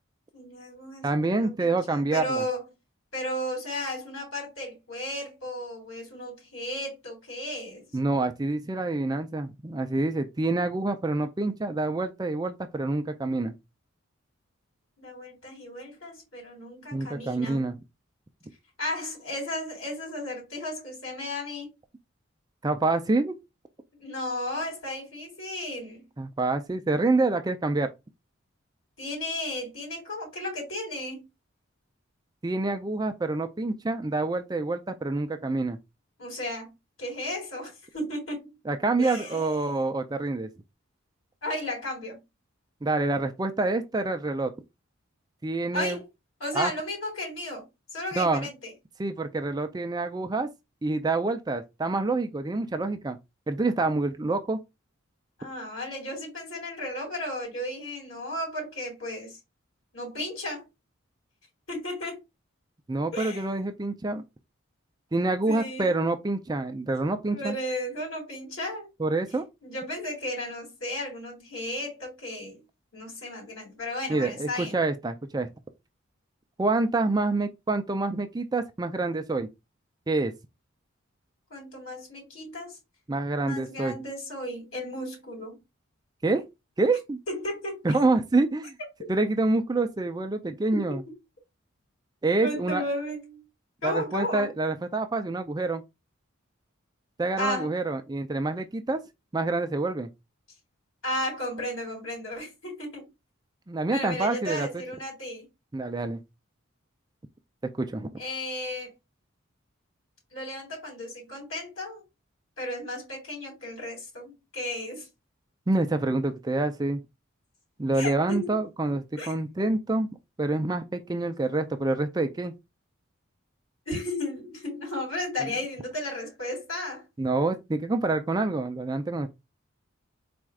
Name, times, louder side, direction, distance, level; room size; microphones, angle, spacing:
voice 1, 0.3-2.6 3.1-7.9 15.0-17.7 18.8-21.7 24.0-26.1 29.0-31.2 36.2-36.7 37.0-38.6 39.0-39.8 41.4-42.2 45.7-46.0 46.4-47.6 47.9-48.7 55.4-59.4 59.9-60.6 61.7-62.2 63.1-63.4 65.4-66.0 67.3-68.9 69.6-72.6 72.9-74.8 81.5-82.8 83.4-85.6 87.3-88.0 90.7-91.0 92.4-93.5 93.8-94.5 97.4-97.7 101.0-103.1 103.9-105.5 108.2-108.9 110.3-112.0 112.6-115.1 117.9-118.6 119.2-119.3 123.9-127.0, left 1 dB, 80° left, 3.0 m, -34 dB
voice 2, 1.0-2.4 7.9-13.5 16.9-17.7 22.6-23.4 26.2-27.9 32.4-35.8 38.7-40.5 42.8-44.5 45.4-46.0 46.5-46.7 48.1-48.5 49.0-50.5 50.8-53.2 53.5-54.6 62.9-64.2 65.1-67.6 69.0-69.4 74.1-75.5 76.6-79.5 80.1-80.3 83.1-84.0 86.2-86.4 86.8-87.2 87.8-88.7 89.1-91.0 92.2-92.8 93.8-95.8 97.2-99.0 99.3-100.1 103.7-104.8 105.7-106.2 107.6-108.1 115.7-117.0 117.8-120.1 120.4-122.5 125.4-125.5 127.2-129.3, right 2 dB, 20° right, 0.4 m, -27 dB
4.2 x 2.4 x 4.7 m
head